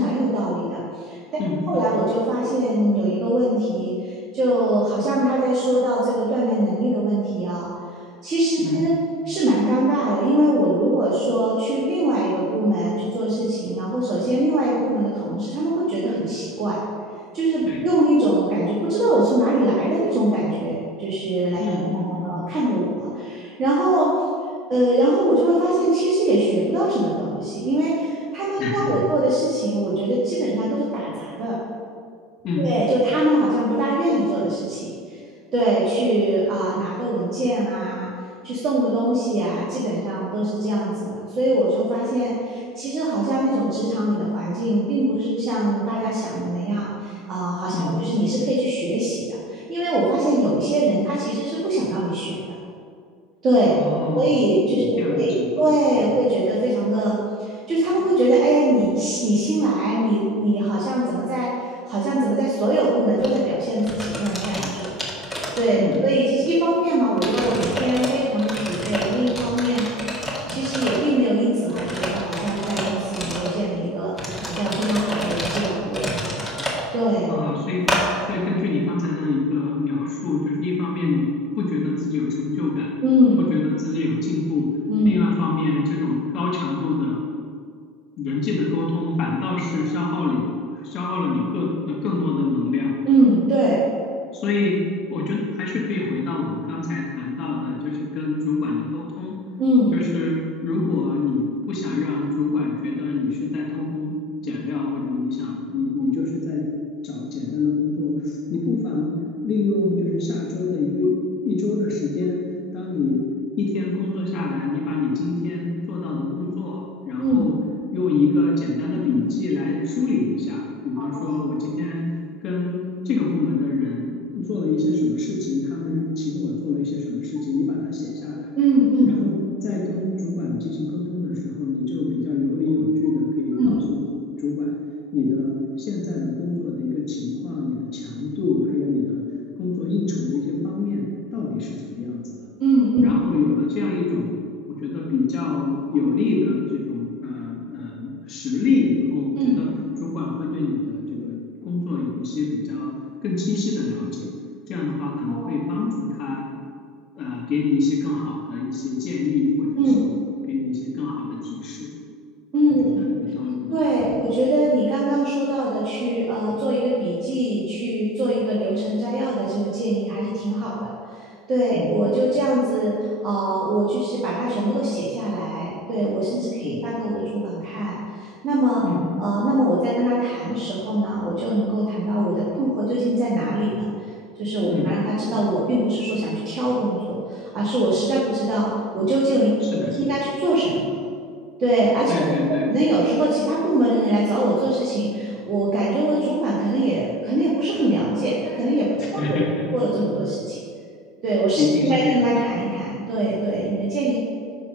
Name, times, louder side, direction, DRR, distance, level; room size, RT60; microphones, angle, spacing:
voice 1, 0.0-1.4 1.7-7.7 8.2-8.9 9.2-16.8 17.3-24.1 24.7-31.6 32.6-35.2 35.5-38.1 38.4-52.6 53.4-53.8 54.1-54.8 55.1-64.9 65.6-70.2 70.5-74.1 74.4-76.3 76.9-77.3 83.0-83.4 84.9-85.1 93.1-93.8 99.6-99.9 117.2-117.4 121.0-121.3 128.6-129.1 133.6-133.7 142.6-143.1 149.4-149.5 155.3-155.6 159.8-160.0 162.5-163.0 163.7-170.9 171.5-178.9 179.2-184.1 184.4-189.5 190.0-190.9 191.6-192.3 192.7-199.4 199.7-200.6 201.2-204.2, right 1 dB, 50° right, -6 dB, 2.1 m, -22 dB
voice 2, 1.4-1.9 8.6-8.8 17.7-17.8 21.6-22.4 28.6-29.0 32.4-32.7 47.7-47.9 53.7-54.5 54.8-55.6 56.0-56.1 65.8-66.0 77.3-77.9 78.3-81.3 81.6-82.9 83.4-84.7 85.0-87.2 88.2-90.5 90.8-92.9 94.3-94.8 95.1-99.3 99.9-104.2 104.4-106.6 107.0-111.1 111.4-113.2 113.6-117.5 117.9-122.0 122.4-128.5 129.0-134.7 135.1-139.2 139.6-141.1 141.3-142.4 143.0-144.3 144.7-149.7 150.0-151.3 151.6-152.9 153.2-154.3 154.7-156.5 157.2-160.1 160.4-161.9 162.7-163.8 164.0-164.2 171.7-171.9 176.6-176.8 178.8-179.0 184.7-184.9 189.7-189.9 192.1-192.7 199.0-199.7 201.6-202.4, left 3 dB, 55° left, -2 dB, 2.2 m, -25 dB
sound 1, 63.2-63.4 63.8-66.1 66.5-66.6 67.2-68.1 68.4-71.1 71.7-73.5 74.2-76.8 77.9-78.0, equal, ahead, 2.1 m, -28 dB
10.0 x 4.1 x 5.4 m, 2.1 s
hypercardioid pair, 85°, 0 cm